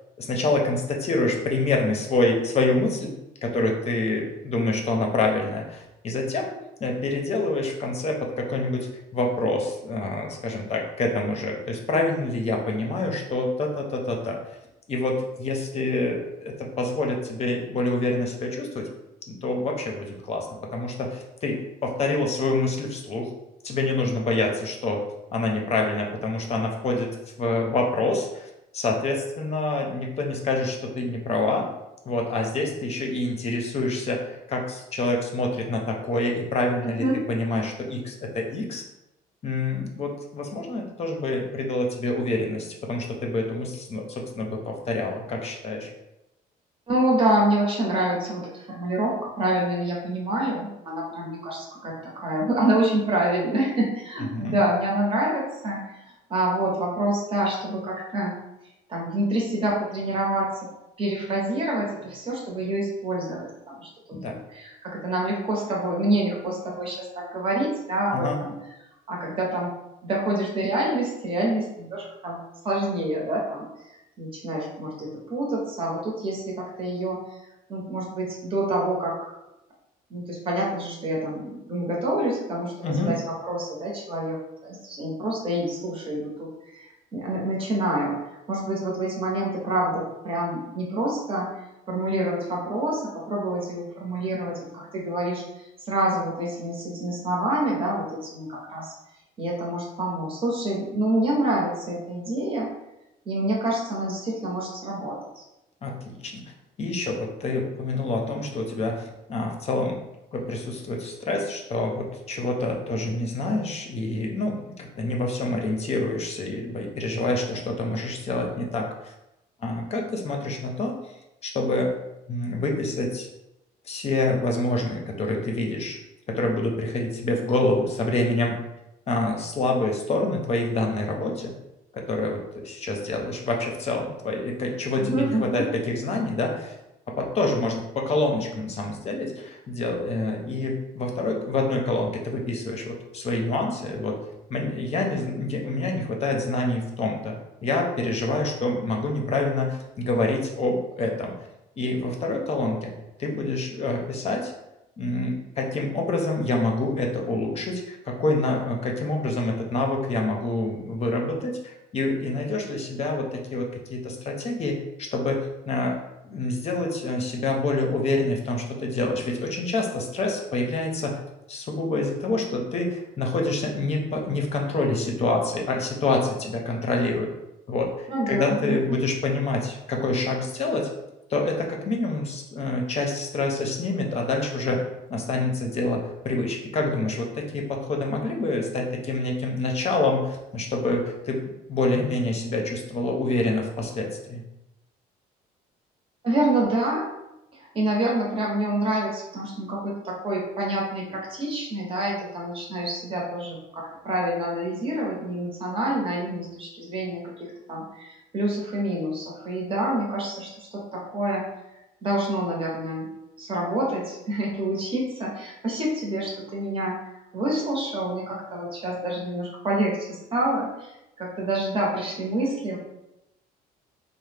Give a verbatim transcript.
Сначала констатируешь примерный свой свою мысль, которую ты думаешь, что она правильная, и затем, э, переделываешь в конце под какой-нибудь вопрос, а, скажем так, к этому же. То есть правильно ли я понимаю, что та-та-та-та-та. И вот если это позволит тебе более уверенно себя чувствовать, то вообще будет классно, потому что ты повторила свою мысль вслух, тебе не нужно бояться, что она неправильная, потому что она входит в вопрос, соответственно, никто не скажет, что ты не права. Вот, а здесь ты еще и интересуешься, как с человек смотрит на такое, и правильно ли ты Мгм. понимаешь, что X- это X. М, вот, возможно, это тоже бы придало тебе уверенности, потому что ты бы эту мысль, сн собственно, бы повторяла. Как считаешь? Ну да, мне вообще нравится вот эта формулировка, правильно ли я понимаю. Она прям, мне кажется, какая-то такая, ну, она очень правильная. Мгм. Да, мне она нравится. А, вот вопрос, да, чтобы как-то там внутри себя потренироваться, перефразировать это все, чтобы ее использовать. Потому что тут вот, Да. как это нам легко с тобой, мне легко с тобой сейчас так говорить, да, об Ага. этом, а когда там доходишь до реальности, реальность немножко там сложнее, да, там ты начинаешь, может, где-то путаться. А вот тут, если как-то ее, ну, может быть, до того, как, ну, то есть понятно же, что я там, ну, готовлюсь к тому, чтобы задать Мгм. вопросы, да, человеку. То есть я не просто, эй, слушай, вот тут н- начинаю. Может быть, вот в эти моменты, правда, прям не просто формулировать вопрос, а попробовать его формулировать, вот как ты говоришь, сразу вот этими, с этими словами, да, вот этими как раз, и это может помочь. Слушай, ну, мне нравится эта идея, и мне кажется, она действительно может сработать. Отлично. И еще вот ты упомянула о том, что у тебя а, в целом такой присутствует стресс, что вот чего-то тоже не знаешь и, ну, как-то не во всем ориентируешься, и, и переживаешь, что что-то можешь сделать не так. А как ты смотришь на то, чтобы м, выписать все возможные, которые ты видишь, которые будут приходить тебе в голову со временем, а, слабые стороны твои в данной работе, которую вот ты сейчас делаешь, вообще в целом твои, ка- чего тебе Мгм, не мгм. хватает, каких знаний, да, а под тоже можно по колоночкам на самом деле дел- э, и во второй, в одной колонке ты выписываешь вот свои нюансы, вот «Мн- я не, зн- я- у меня не хватает знаний в том-то, я переживаю, что могу неправильно говорить об этом. И во второй колонке ты будешь э, писать, м, каким образом я могу это улучшить, какой на- э, каким образом этот навык я могу выработать, и, и найдешь для себя вот такие вот какие-то стратегии, чтобы э, м, сделать э, себя более уверенной в том, что ты делаешь. Ведь очень часто стресс появляется сугубо из-за того, что ты находишься не, по- не в контроле ситуации, а ситуация тебя контролирует. Вот. Ну да. Когда ты Мгм. будешь понимать, какой шаг сделать, то это как минимум с- э, часть стресса снимет, а дальше уже останется дело привычки. Как думаешь, вот такие подходы могли бы стать таким неким началом, чтобы ты более-менее себя чувствовала уверенно впоследствии? Наверное, да. И, наверное, прям мне он нравится, потому что он какой-то такой понятный и практичный, да, и ты там начинаешь себя тоже как-то правильно анализировать, не эмоционально, а именно с точки зрения каких-то там плюсов и минусов. И да, мне кажется, что что-то такое должно, наверное, сработать и получиться. Спасибо тебе, что ты меня выслушал. Мне как-то вот сейчас даже немножко полегче стало. Как-то даже, да, пришли мысли,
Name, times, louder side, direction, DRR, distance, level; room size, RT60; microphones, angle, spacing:
voice 1, 0.2-6.5 6.8-14.4 14.9-18.9 19.3-20.5 20.7-23.3 23.6-25.0 25.3-31.7 32.1-38.8 39.4-45.9 54.2-54.6 64.1-64.4 68.1-68.4 82.8-83.2 105.8-106.0 106.2-106.4 106.8-110.0 110.3-119.1 119.6-121.0 121.4-121.9 122.3-123.3 123.9-126.0 126.3-128.6 129.1-131.5 131.9-136.7 137.2-144.2 144.5-151.3 151.8-152.9 153.2-154.5 155.0-166.0 166.2-171.2 171.5-177.3 177.7-180.9 181.3-184.8 185.1-191.4 191.7-194.4, left 2 dB, 40° left, 2 dB, 0.6 m, -27 dB
voice 2, 36.8-37.2 46.9-55.9 56.3-58.4 58.9-60.7 61.0-64.2 64.5-68.5 69.1-69.7 70.0-72.4 72.6-73.7 74.2-77.2 77.7-79.3 80.1-91.5 91.9-98.9 99.4-102.7 103.3-105.4 135.0-135.7 178.1-179.0 196.2-197.1 197.5-211.4 212.0-213.1 213.4-217.0 217.3-222.8, right 1 dB, 30° right, -2 dB, 0.8 m, -27 dB
3.1 x 2.1 x 3.3 m, 0.92 s
cardioid pair, 110°, 17 cm